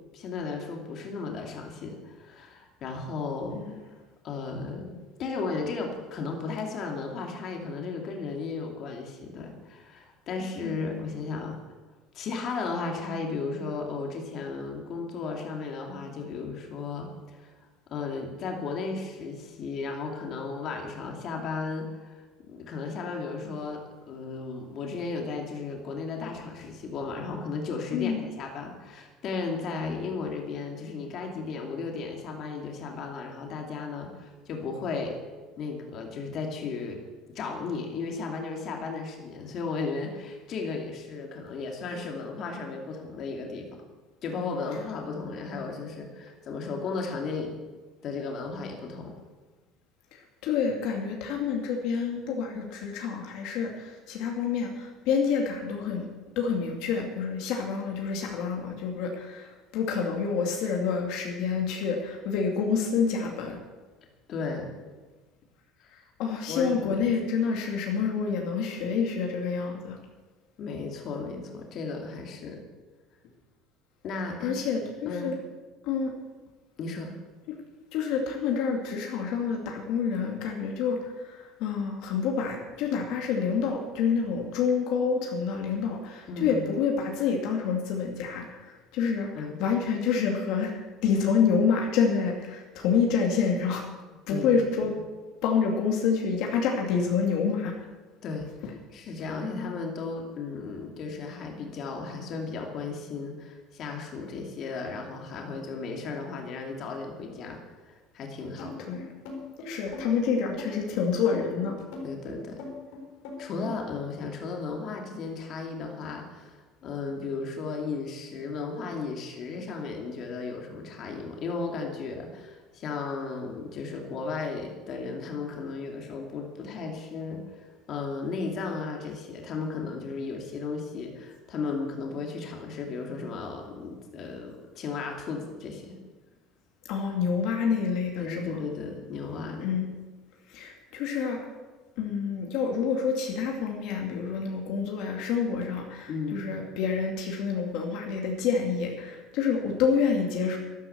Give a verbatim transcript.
相对来说不是那么的上心。然后，呃，但是我觉得这个可能不太算文化差异，可能这个跟人也有关系，对。但是我想想，其他的文化差异，比如说我之前工作上面的话，就比如说，呃，在国内实习，然后可能晚上下班，可能下班，比如说。我之前有在就是国内的大厂实习过嘛，然后可能九十点才下班，但是在英国这边就是你该几点五六点下班也就下班了，然后大家呢就不会那个就是再去找你，因为下班就是下班的时间，所以我觉得这个也是可能也算是文化上面不同的一个地方，就包括文化不同，还有就是怎么说工作场景的这个文化也不同。对，感觉他们这边不管是职场还是其他方面，边界感都很都很明确，就是下班了就是下班了，就是不可能用我私人的时间去为公司加班。对。哦，希望国内真的是什么时候也能学一学这个样子。没错没错，这个还是。那。而且就是嗯。嗯你说。就是他们这儿职场上的打工人，感觉就，嗯，很不把，就哪怕是领导，就是那种中高层的领导，就也不会把自己当成资本家，就是完全就是和底层牛马站在同一战线上，不会说帮着公司去压榨底层牛马。对，是这样，而且他们都嗯，就是还比较还算比较关心下属这些的，然后还会就没事儿的话，你让你早点回家。还挺好的，对，是他们这点确实挺做人的。对对对，除了嗯，我想除了文化之间差异的话，嗯，比如说饮食文化饮食这上面，你觉得有什么差异吗？因为我感觉像就是国外的人，他们可能有的时候不不太吃，嗯，内脏啊这些，他们可能就是有些东西，他们可能不会去尝试，比如说什么呃青蛙、兔子这些。哦，牛蛙那一类的是吗？对对对，牛蛙。嗯，就是，嗯，要如果说其他方面，比如说那种工作呀、生活上，嗯、就是别人提出那种文化类的建议，就是我都愿意接受。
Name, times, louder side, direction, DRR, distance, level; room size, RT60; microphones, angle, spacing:
voice 1, 0.1-3.6 4.2-4.9 5.2-11.6 12.1-17.5 17.9-23.8 24.1-35.1 35.6-37.0 37.3-43.8 44.2-47.6 48.0-49.1 64.3-64.7 66.5-67.1 70.6-72.6 74.0-74.7 75.1-75.3 76.8-77.1 86.3-86.7 89.3-89.7 94.3-95.1 98.2-107.6 107.9-108.9 112.0-112.6 113.4-136.0 138.2-139.6 146.1-146.5, left 4 dB, 45° left, 2 dB, 2.6 m, -35 dB
voice 2, 10.6-11.0 27.9-28.2 50.4-56.1 56.4-59.5 59.7-63.6 66.2-70.0 74.4-75.3 75.9-76.1 77.9-81.0 81.6-88.5 88.9-89.3 89.6-90.7 91.0-93.8 94.3-95.0 95.4-97.7 108.9-109.0 109.7-111.8 136.9-138.5 139.6-139.9 140.5-141.5 142.0-150.6, left 6 dB, 65° left, 1 dB, 2.4 m, -27 dB
sound 1, 108.6-113.7, left 3 dB, 80° left, 4.6 m, -40 dB
12.5 x 12.0 x 7.0 m, 1.3 s
cardioid pair, 150°, 0 cm